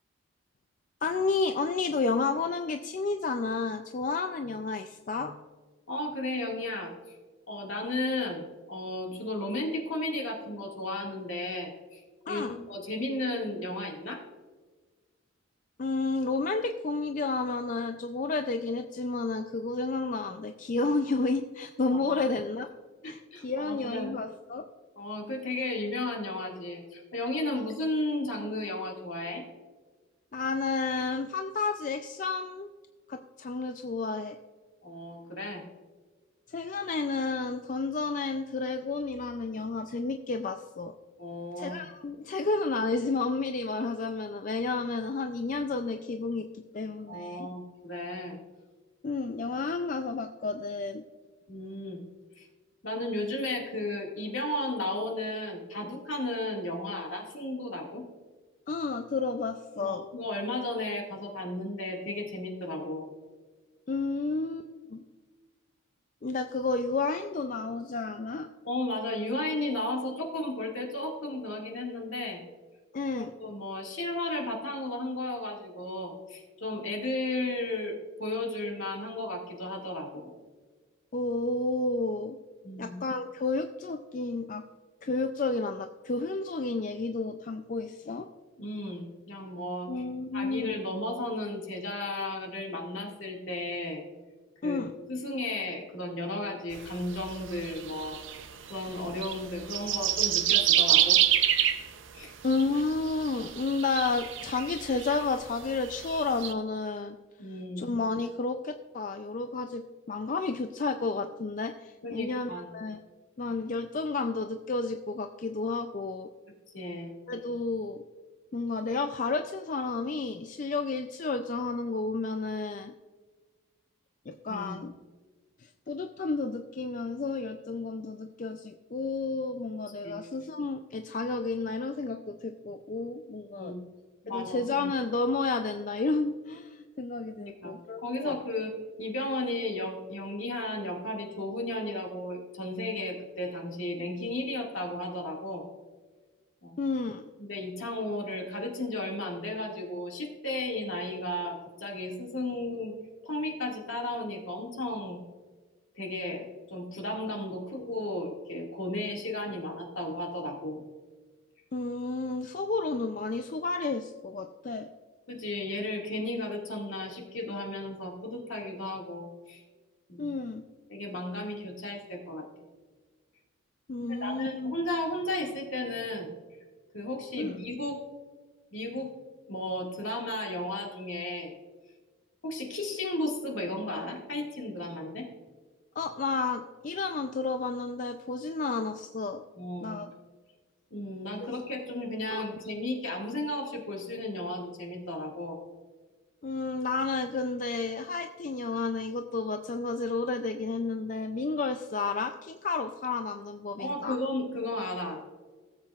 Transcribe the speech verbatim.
언니, 언니도 영화 보는 게 취미잖아. 좋아하는 영화 있어? 어, 그래, 영희야. 어, 나는, 어, 주로 로맨틱 코미디 같은 거 좋아하는데, 요즘 응. 뭐 재밌는 영화 있나? 음, 로맨틱 코미디 하면은 좀 오래되긴 했지만은 그거 생각나는데. 귀여운 여인? 너무 오래됐나? 귀여운 어, 여인 그래. 봤어? 어, 그 되게 유명한 영화지. 영희는 무슨 장르 영화 좋아해? 나는 판타지 액션 같은 장르 좋아해. 어, 그래. 최근에는 던전 앤 드래곤이라는 영화 재밌게 봤어. 어, 최근, 최근은 아니지만 엄밀히 말하자면, 왜냐하면 한 이 년 전에 개봉했기 때문에. 어, 그래. 응, 영화관 가서 봤거든. 음, 나는 요즘에 그 이병헌 나오는 바둑하는 영화 알아? 승부라고? 어, 어, 들어봤어. 그거 얼마 전에 가서 봤는데 되게 재밌더라고. 음, 근데 그거 유아인도 나오지 않아? 어, 맞아. 유아인이 나와서 조금 볼 때 조금 그러긴 했는데, 응, 그것도 뭐 실화를 바탕으로 한 거여가지고, 좀 애들 보여줄 만한 것 같기도 하더라고. 오, 음. 약간 교육적인, 아, 교육적이란다. 교훈적인 얘기도 담고 있어? 음, 그냥 뭐, 자기를 음, 넘어서는 제자를 만났을 때, 그 응, 스승의 그런 여러 가지 감정들, 뭐, 그런 어려움들, 그런 거 좀 느껴지더라고. 음, 근데 자기 제자가 자기를 추월하면은 좀 음, 많이 그렇겠다. 여러 가지 만감이 교차할 것 같은데. 왜냐면은 그러니까, 난 열등감도 느껴질 것 같기도 하고. 그치. 그래도 뭔가 내가 가르친 사람이 실력이 일취월장하는 거 보면은 약간 음, 뿌듯함도 느끼면서 열등감도 느껴지고 뭔가 내가 그치. 스승의 자격이 있나 이런 생각도 들 거고 뭔가 음, 그래도 맞아. 제자는 넘어야 된다 이런 생각이 들고 그러니까 그럴 것 거기서 같아. 그 이병헌이 역, 연기한 역할이 조훈현이라고 전 세계 그때 당시 랭킹 일 위였다고 하더라고. 어. 음, 근데 이창호를 가르친 지 얼마 안 돼가지고 십 대인 아이가 갑자기 스승 턱밑까지 따라오니까 엄청 되게 좀 부담감도 크고 이렇게 고뇌의 시간이 많았다고 하더라고. 음, 속으로는 많이 속앓이 했을 것 같아. 그지? 얘를 괜히 가르쳤나 싶기도 하면서 뿌듯하기도 하고 음, 음, 되게 만감이 교차했을 것 같아. 근데 나는 음, 혼자 혼자 있을 때는 그 혹시 음. 미국 미국 뭐 드라마 영화 중에 혹시 키싱 부스 뭐 이런 거 알아? 하이틴 드라마인데? 어, 나 이름은 들어봤는데 보지는 않았어. 어, 나 음, 난 그, 그렇게 좀 그냥 어, 재미있게 아무 생각 없이 볼 수 있는 영화도 재밌더라고. 음, 나는 근데 하이틴 영화는 이것도 마찬가지로 오래되긴 했는데 민걸스 알아? 킹카로 살아남는 어, 법인가? 그건 그건 알아.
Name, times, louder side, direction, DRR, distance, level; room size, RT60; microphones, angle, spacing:
voice 1, 1.0-5.4 12.3-12.5 15.8-22.7 23.0-24.7 30.3-32.7 33.1-34.4 36.5-40.9 41.6-47.5 49.0-51.0 58.7-60.1 63.9-65.0 66.2-68.5 72.9-73.3 81.1-82.4 82.8-84.6 85.0-88.3 89.9-90.7 94.6-94.9 102.4-107.2 107.8-109.8 110.1-113.0 113.4-116.3 117.3-118.0 118.5-122.9 124.3-124.9 125.6-133.7 134.3-138.4 146.8-147.2 161.7-164.9 170.2-170.6 173.9-174.7 177.4-177.6 186.0-189.4 189.8-190.1 191.4-191.5 192.3-192.5 196.4-204.2, left 3 dB, 40° left, 7 dB, 0.3 m, -31 dB
voice 2, 5.9-6.9 7.5-14.2 22.1-22.3 23.0-24.2 25.0-29.4 34.8-35.7 41.2-41.9 47.1-48.4 51.5-52.0 52.4-52.5 52.8-58.0 59.8-63.1 68.6-72.4 73.2-80.3 82.6-83.0 88.6-90.0 90.3-94.0 94.6-98.4 98.7-101.2 102.1-102.3 107.4-107.9 112.0-112.7 116.7-117.1 124.5-124.8 130.0-130.2 133.5-133.8 134.2-134.6 137.3-137.7 138.0-138.7 139.0-145.7 146.6-146.8 147.4-153.0 153.2-155.2 155.9-160.8 165.3-169.6 170.1-170.3 170.9-172.4 174.1-176.3 176.9-178.0 178.7-179.1 179.5-181.5 182.4-185.3 189.6-190.0 190.9-195.6 203.8-205.2, left 1 dB, 70° left, -1 dB, 2.0 m, -34 dB
sound 1, 96.7-99.4 99.6-101.8 102.5-102.8 103.1-105.3 105.9-106.5, right 11 dB, 60° right, 0.6 m, -26 dB
17.0 x 7.5 x 2.4 m, 1.4 s
head